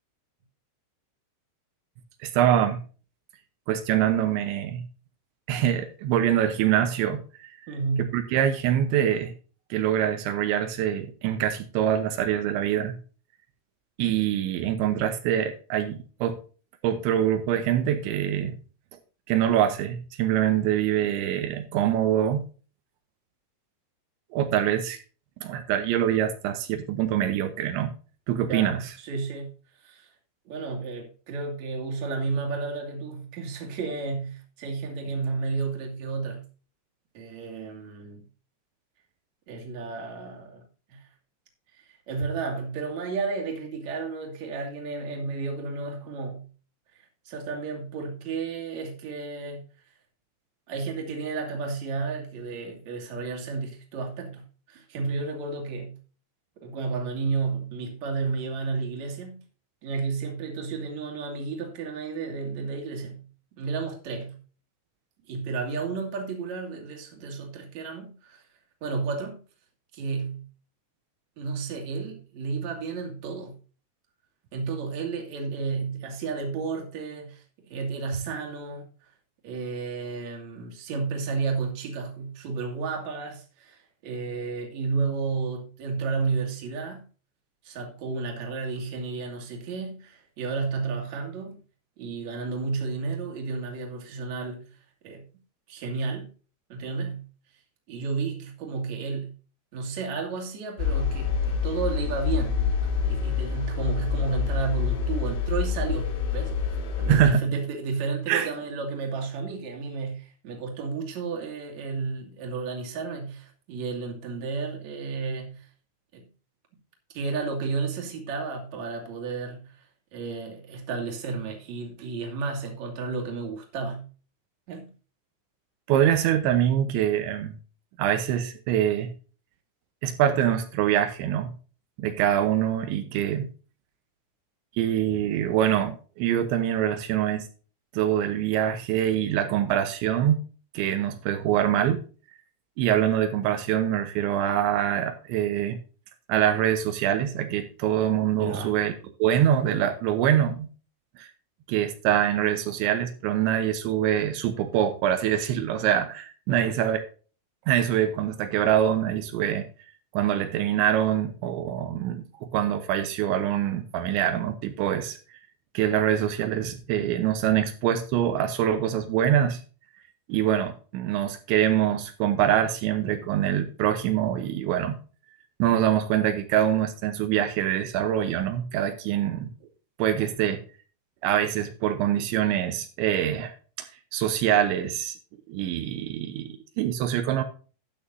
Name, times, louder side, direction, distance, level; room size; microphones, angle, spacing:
voice 1, 2.2-2.8 3.7-4.9 5.5-7.8 8.1-9.3 9.7-13.0 14.0-16.4 16.8-18.6 19.3-22.5 24.3-25.0 25.4-27.9 28.3-28.9 107.1-107.4 108.3-108.5 125.9-127.6 128.0-129.1 130.0-131.5 132.0-133.5 134.7-137.5 137.9-140.4 140.7-142.0 142.8-145.8 146.3-148.9 149.2-150.7 151.2-151.3 151.7-157.0 157.7-159.7 160.1-165.2 165.7-169.6 170.3-175.0 175.6-179.5 180.0-180.6 181.2-185.2 185.5-187.4, right 10 dB, 85° right, 3.2 m, -24 dB
voice 2, 7.7-8.1 28.4-29.5 29.8-30.1 30.5-36.5 37.1-38.2 39.5-40.6 40.9-41.0 41.7-46.5 47.2-49.6 50.7-56.0 56.6-59.4 59.8-64.4 65.3-68.4 68.8-69.4 69.9-70.5 71.4-73.6 74.5-78.9 79.4-87.0 87.6-91.6 92.0-94.7 95.0-95.2 95.7-96.3 96.7-97.2 97.9-99.3 99.7-102.7 103.0-115.7 116.1-116.2 117.1-119.8 120.1-124.1 124.7-124.9 148.4-148.7 156.5-156.7, right 4 dB, 45° right, 3.0 m, -32 dB
sound 1, 100.8-107.3, left 6 dB, 80° left, 3.7 m, -27 dB
12.5 x 9.4 x 2.7 m
omnidirectional pair, 5.3 m